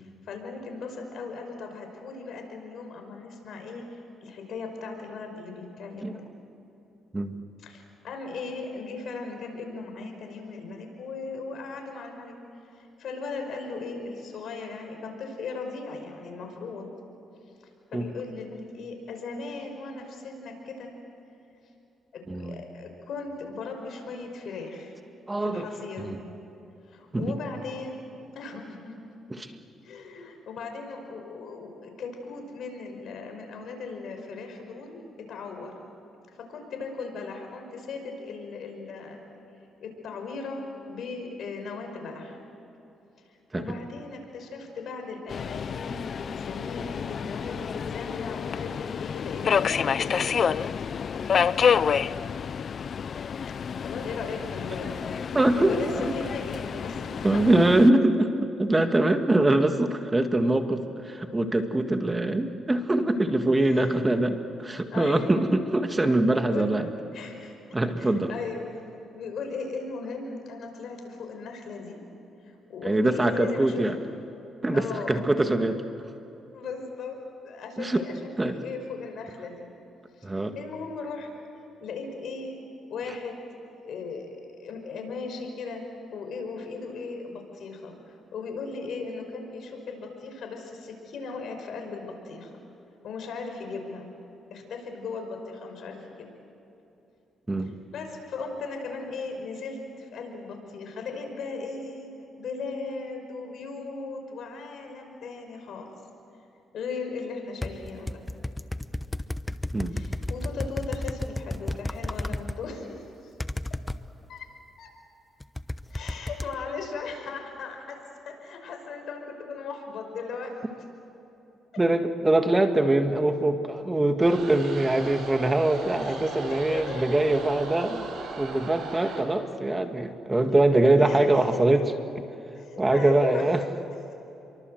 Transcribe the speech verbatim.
فالملك اتبسط أوي قال له: "طب هاته لي بقى تاني يوم أمّا نسمع إيه الحكاية بتاعة الولد اللي بيتكلم ده." إمم. قام إيه، جه فعلًا جاب ابنه معاه تاني يوم للملك و وقعّده مع الملك، فالولد قال له إيه الصغير يعني كان طفل إيه رضيع يعني المفروض، إمم. فبيقول للملك إيه: "أزمان وأنا في سنك كده ك إمم. كنت باربّي شوية فراخ في حاضر. الحظيرة." إمم. وبعدين وبعدين و و كتكوت من ال من أولاد الفراخ دول اتعوّر، فكنت باكل بلح، قُمت سادد ال ال التعويرة بنواة بلح. تمام. وبعدين اكتشفت بعد الأيام والسنين والنواة دي بتزهّق وتفضل إيه، لقيت Próxima النواة estación Manquehue. والله إيه رأيك في ال ولسه في حاجة لأ تمام، أنا بس تخيّلت الموقف والكتكوت ال اللي فوقيه نخلة ده أيوه. عشان البلحة ب زرعت. أيوه اتفضلي. أيوه. بيقول إيه، المهم أنا طلعت فوق النخلة دي يعني وقُلت داس على إيه لازم الكتكوت أشوف يعني، داس على آه. الكتكوت عشان يطلع. بالضبط، عشان إيه، أشوف في أيوه. إيه فوق النخلة دي. آه. المهم رُحت لقيت إيه، واحد آآ م ماشي كده وإيه وفي إيده إيه، بطيخة، وبيقول لي إيه، إنه كان بيشُق البطيخة بس السكينة وقعت في قلب البطيخة ومش عارف يجيبها، اختفت جوّه البطيخة ومش عارف يجيبها. إمم. بس، فقُمت أنا كمان إيه، نزلت في قلب البطيخة، لقيت بقى إيه، بلاد وبيوت وعالم تاني خالص، غير اللي إحنا شايفينه ده. إمم. وتوتة، توتة خِسْف الحدوتة، حلوة والّا مكتوبة؟ معلش أنا حاسة حاسة إن أنت ممكن تكون مُحبَط دلوقتي. ده أنا ده أنا طلعت من أُفُق وطِرت م يعني في الهوا كده على أساس إن هي اللي جاي بعدها واللي فات فات خلاص يعني، قُلت بقى اللي جاي ده حاجة ما حصلتش، وحاجة بقى أيوه. إيه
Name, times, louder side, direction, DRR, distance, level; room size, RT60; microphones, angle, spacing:
voice 1, 0.0-6.3 7.6-12.3 12.7-16.9 17.9-20.9 22.1-24.9 25.4-26.2 26.9-28.0 28.3-29.0 29.8-35.8 36.3-39.2 39.8-42.4 43.6-50.6 53.7-57.5 63.6-64.0 64.9-65.4 66.3-66.7 67.1-67.6 68.0-68.8 69.1-72.0 72.4-73.9 74.7-75.2 76.5-79.7 80.2-81.3 81.8-82.6 82.9-83.4 83.8-84.3 84.6-85.9 86.1-92.6 93.0-94.2 94.5-96.1 97.6-105.9 106.7-108.2 109.9-113.3 114.3-114.5 114.8-114.9 115.9-120.6 125.7-127.1 131.0-131.6 132.6-133.4, left 4 dB, 65° left, 4 dB, 5.6 m, -37 dB
voice 2, 22.3-22.6 25.3-25.7 26.1-26.2 27.1-27.3 29.4-29.5 43.5-43.8 55.3-55.9 57.2-66.9 67.7-68.3 72.8-74.0 74.6-75.8 77.8-78.0 78.4-78.6 80.2-80.6 97.5-97.7 109.7-110.0 121.8-128.1 128.4-131.8 132.2-132.3 132.8-133.6, right 2 dB, 15° right, 6 dB, 1.8 m, -23 dB
Subway metro underground, 45.3-57.9, left 7 dB, 50° left, 0.5 m, -29 dB
sound 1, 107.6-112.6 113.4-114.0 115.4-116.5, left 1 dB, 10° left, 0.9 m, -32 dB
sound 2, 124.2-129.2, right 3 dB, 65° right, 6.2 m, -38 dB
30.0 x 23.5 x 7.9 m, 3.0 s
cardioid pair, 90°, 0 cm